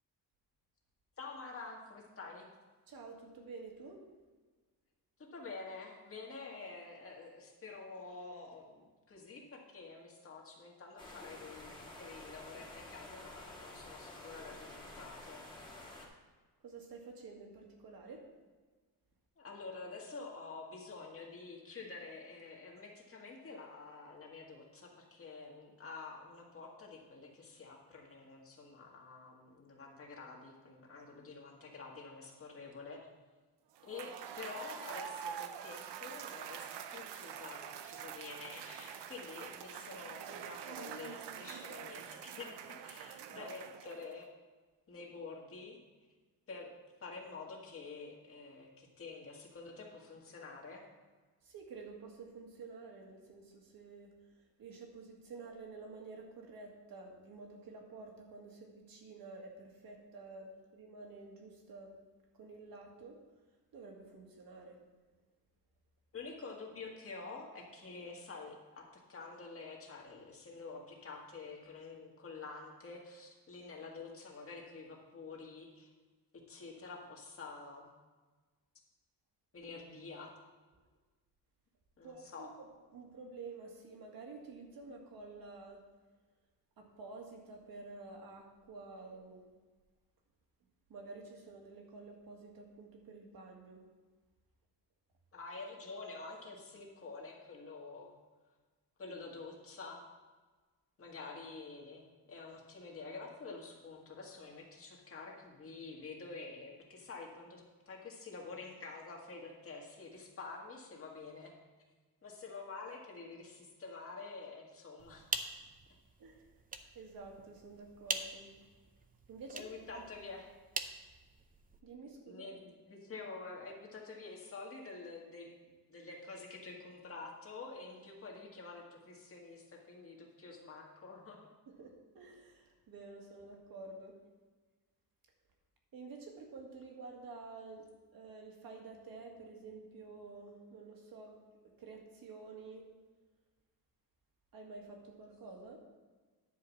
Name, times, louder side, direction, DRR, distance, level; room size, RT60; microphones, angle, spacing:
voice 1, 1.2-2.5 5.3-15.4 19.4-33.0 33.8-44.3 44.9-45.8 46.5-46.7 47.0-50.9 66.1-75.9 76.5-77.9 79.5-80.3 82.0-82.5 95.3-98.1 99.0-100.1 101.0-111.6 112.2-115.3 119.5-120.5 122.3-125.5 125.9-131.5, left 4 dB, 35° left, -1 dB, 1.8 m, -48 dB
voice 2, 2.9-4.0 16.6-18.2 51.4-54.1 54.6-61.9 62.4-63.2 63.7-64.8 82.0-85.8 86.8-89.4 90.9-93.8 116.2-116.5 117.0-118.5 119.3-119.6 119.9-120.0 121.8-122.5 131.7-134.2 135.9-137.9 138.1-141.4 141.8-142.9 144.5-145.8, right 3 dB, 60° right, 1 dB, 2.0 m, -50 dB
sound 1, 11.0-16.1, left 2 dB, 10° left, 1.7 m, -50 dB
Cheering / Applause / Crowd, 33.8-44.2, right 9 dB, 85° right, 0.7 m, -46 dB
sound 2, 115.0-121.8, right 4 dB, 20° right, 0.5 m, -44 dB
10.5 x 4.8 x 7.1 m, 1.3 s
cardioid pair, 165°, 40 cm